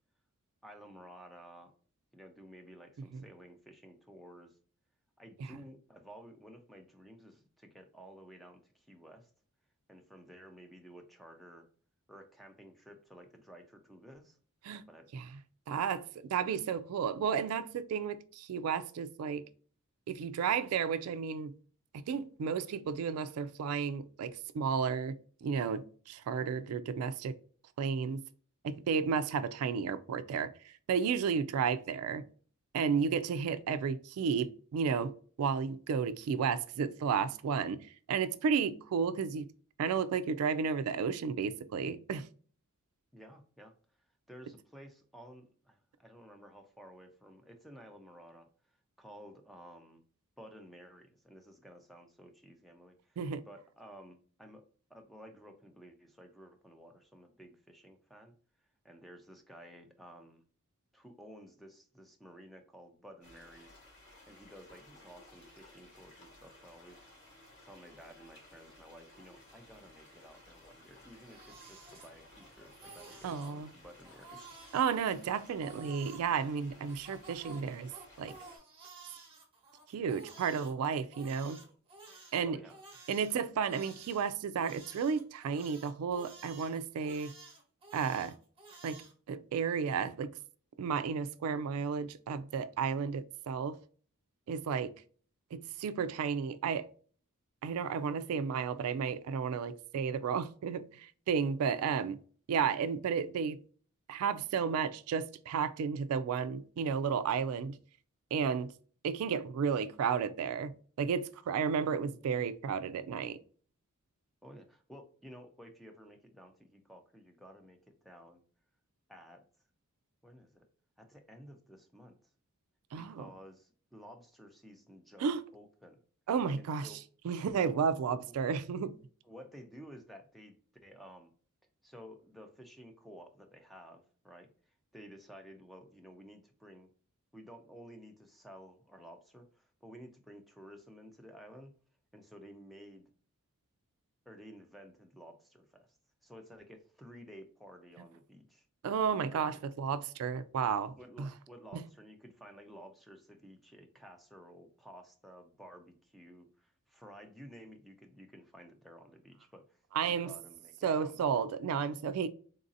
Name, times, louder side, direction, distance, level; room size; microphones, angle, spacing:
voice 1, 0.6-1.7 2.1-4.6 5.2-9.3 9.9-11.7 12.1-14.4 14.9-15.0 43.1-43.7 44.3-48.5 49.0-50.0 50.4-53.2 53.5-54.6 54.9-58.3 58.8-60.4 60.9-63.7 64.3-67.0 67.6-74.5 82.5-82.8 114.4-118.4 119.1-119.4 120.2-120.7 121.0-122.2 122.9-125.2 125.5-126.0 126.5-127.0 127.5-127.7 128.1-128.4 129.2-130.6 130.8-131.3 131.8-134.5 134.9-136.9 137.3-141.7 142.1-143.1 144.3-145.9 146.2-148.6 149.3-149.6 151.0-159.8 160.0-161.4, equal, ahead, 0.4 m, -53 dB
voice 2, 15.7-19.4 20.1-21.5 21.9-27.3 27.8-28.2 28.6-32.2 32.7-39.5 39.8-42.3 53.2-53.4 73.2-73.7 74.7-77.9 78.2-78.4 79.9-81.6 82.3-82.6 83.1-87.3 87.9-88.3 88.8-89.0 89.3-90.4 90.8-93.8 94.5-94.9 95.5-96.9 97.6-102.2 102.5-103.6 104.1-107.8 108.3-108.7 109.0-113.4 122.9-123.3 125.2-125.4 126.3-127.0 127.2-129.0 148.8-151.3 151.7-151.8 159.9-160.3 160.8-162.3, right 6 dB, 75° right, 0.3 m, -33 dB
sound 1, 63.2-78.6, left 1 dB, 55° left, 1.7 m, -58 dB
Crying sobbing, 71.0-72.4 72.7-73.6 74.0-76.3 76.9-80.7 81.1-89.1, right 3 dB, 25° right, 0.9 m, -53 dB
3.9 x 2.6 x 2.5 m
head